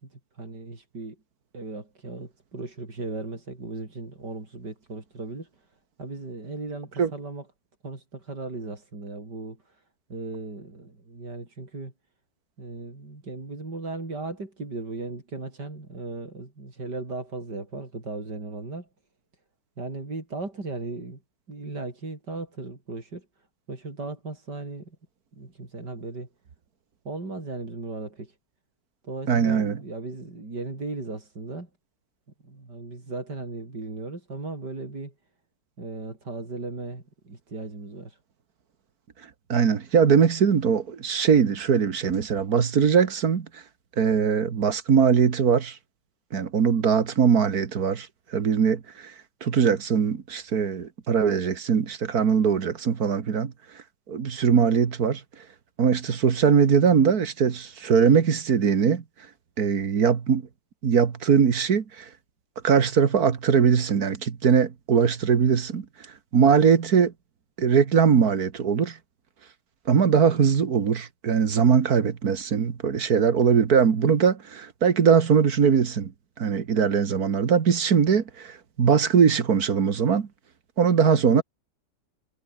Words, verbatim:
Gidip hani hiçbir evrak, kağıt, broşür bir şey vermezsek bu bizim için olumsuz bir etki oluşturabilir. Ha biz el ilanı Çok tasarlamak konusunda kararlıyız aslında ya. Bu e, yani çünkü e, yani bizim burada yani bir adet gibidir bu. Yani dükkan açan e, şeyler daha fazla yapar, gıda üzerine olanlar. Yani bir dağıtır yani illaki dağıtır broşür. Broşür dağıtmazsa hani kimsenin haberi olmaz yani bizim buralarda pek. aynen Dolayısıyla öyle. ya biz yeni değiliz aslında. Yani biz zaten hani biliniyoruz ama böyle bir e, tazeleme ihtiyacımız var. Aynen. Ya demek istediğim de o şeydi, şöyle bir şey mesela bastıracaksın, e, baskı maliyeti var. Yani onu dağıtma maliyeti var. Ya birini tutacaksın, işte para vereceksin, işte karnını doyuracaksın falan filan. Bir sürü maliyet var. Ama işte sosyal medyadan da işte söylemek istediğini, e, yap, yaptığın işi karşı tarafa aktarabilirsin. Yani kitlene ulaştırabilirsin. Maliyeti reklam maliyeti olur. Ama daha hızlı olur. Yani zaman kaybetmezsin. Böyle şeyler olabilir. Ben bunu da belki daha sonra düşünebilirsin. Yani ilerleyen zamanlarda. Biz şimdi baskılı işi konuşalım o zaman. Onu daha sonra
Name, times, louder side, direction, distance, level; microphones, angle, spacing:
voice 1, 0.0-1.2 1.5-7.5 7.8-9.8 10.1-11.9 12.6-18.9 19.8-21.2 21.5-25.0 25.3-26.3 27.0-28.4 29.0-31.7 32.4-35.1 35.8-38.2 81.0-81.4, right 3 dB, 80° right, 5.9 m, -37 dB
voice 2, 29.3-29.8 39.5-43.6 44.0-45.8 46.3-48.1 48.3-49.1 49.4-53.5 54.1-55.2 55.8-59.0 59.6-60.4 60.8-62.1 62.6-65.9 66.3-67.1 67.6-69.0 69.9-76.1 76.4-80.3 80.8-81.4, right 6 dB, 60° right, 2.1 m, -21 dB
omnidirectional pair, 1.8 m